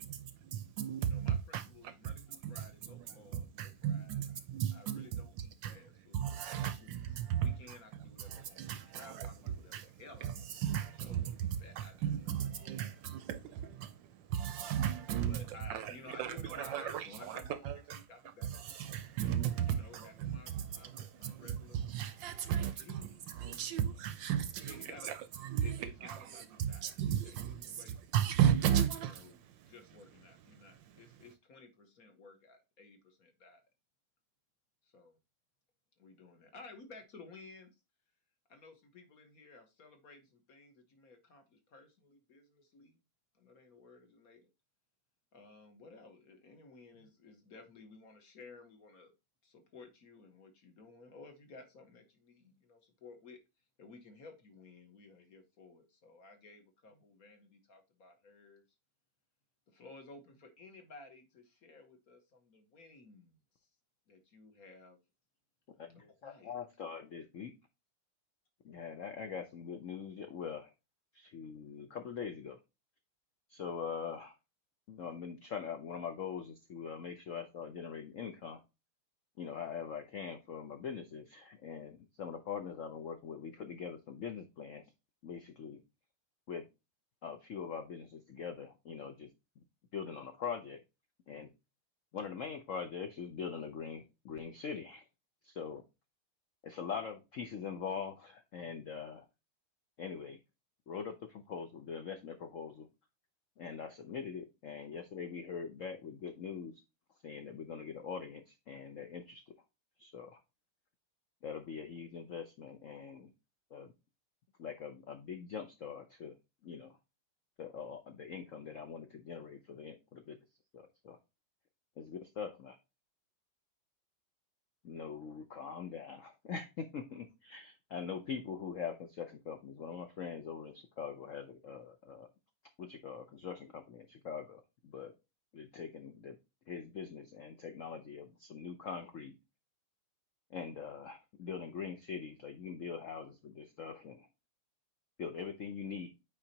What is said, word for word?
You know, my principle is radical Friday, no pause, no pride. I really don't eat fast food. Weekend, I can do whatever I want. Friday, I can do whatever the hell I want. So I'm gonna be fat. I just But I, you know, I can do whatever I want. When I come home, I got my back. You know, I got my, my regular. That's right, please meet you. twenty percent workout, eighty percent diet. So we doing that. All right, we back to the wins. I know some people in here are celebrating some things that you may accomplish personally, businessly. I know that ain't a word, I just made it. Um, what else? Any win is, is definitely, we want to share and we want to support you and what you're doing. Or if you got something that you need, you know, support with, that we can help you win, we are here for it. So I gave a couple. Vanity talked about hers. The floor is open for anybody to share with us some of the winnings that you have. I guess I'll start this week. Yeah, I, I got some good news. Well, shoot, a couple of days ago. So, uh, you know, I've been trying to, one of my goals is to uh, make sure I start generating income, you know, however I can for my businesses. And some of the partners I've been working with, we put together some business plans, basically, with a few of our businesses together, you know, just building on a project. And one of the main projects is building a green green city. So it's a lot of pieces involved. And uh, anyway, wrote up the proposal, the investment proposal, and I submitted it. And yesterday we heard back with good news saying that we're going to get an audience and they're interested. So that'll be a huge investment and uh, like a, a big jump start to, you know, the uh, the income that I wanted to generate for the for the business and stuff. So it's good stuff, man. No, calm down. I know people who have construction companies. One of my friends over in Chicago has a uh, uh, what you call a construction company in Chicago, but they're taking the, his business and technology of some new concrete and uh, building green cities. Like you can build houses with this stuff and build everything you need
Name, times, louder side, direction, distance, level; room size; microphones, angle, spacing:
voice 1, 0.0-2.1 2.4-2.7 2.9-5.8 6.1-7.5 8.3-9.3 9.7-9.9 10.2-13.4 13.8-13.9 14.3-15.4 15.7-18.0 18.4-29.3, right 9 dB, 75° right, 1.1 m, -35 dB
voice 2, 1.0-4.3 4.7-7.0 7.4-10.5 10.8-12.8 15.2-18.8 19.6-21.9 22.5-23.2 23.7-23.8 24.6-25.1 25.6-28.0 29.0-33.6 34.8-35.2 36.0-37.7 38.5-43.0 43.3-44.4 45.3-49.1 49.4-53.4 53.8-58.6 59.7-63.4 64.1-65.0 66.2-66.7, left 3 dB, 45° left, 1.6 m, -55 dB
voice 3, 65.8-67.5 68.6-70.7 71.1-72.6 73.5-74.4 74.9-78.6 79.4-84.9 85.2-85.8 86.5-86.7 87.2-89.3 89.9-90.8 91.3-91.5 92.1-95.0 95.4-95.8 96.6-99.2 100.0-100.4 100.9-102.9 103.6-106.7 107.2-109.4 110.0-110.4 111.4-113.3 113.7-113.9 114.6-116.4 116.6-116.9 117.6-120.4 120.7-121.2 122.0-122.7 124.8-132.3 132.8-135.1 135.5-136.4 136.7-139.3 140.5-144.3 145.2-146.1, left 6 dB, 75° left, 0.7 m, -43 dB
8.6 x 4.9 x 2.8 m
omnidirectional pair, 2.3 m